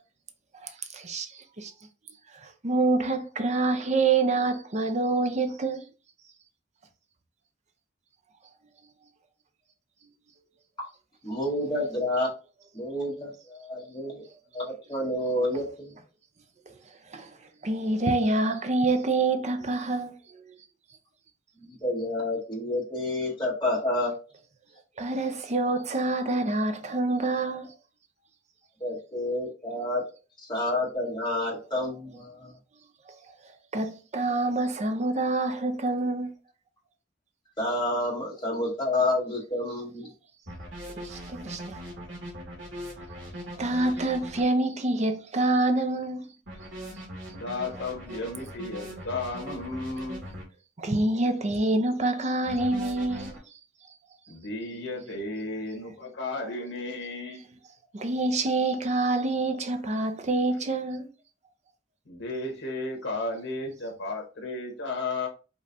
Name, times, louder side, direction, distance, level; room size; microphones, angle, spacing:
voice 1, 0.9-1.7 2.6-5.8 17.1-17.3 17.6-20.1 25.0-27.7 33.7-36.3 41.0-41.8 43.6-46.2 50.8-53.3 57.9-61.1, right 2 dB, 40° right, 0.6 m, -26 dB
voice 2, 11.2-12.3 12.7-14.2 14.5-16.0 21.6-24.1 28.8-30.0 30.4-32.5 37.6-40.1, left 1 dB, 25° left, 2.0 m, -29 dB
sound 1, 40.5-44.4 46.5-50.4 52.5-53.4, equal, 75° right, 2.0 m, -40 dB
voice 3, 47.3-50.2 54.3-57.4 62.1-65.3, left 2 dB, 80° left, 1.2 m, -34 dB
5.3 x 3.1 x 2.6 m
head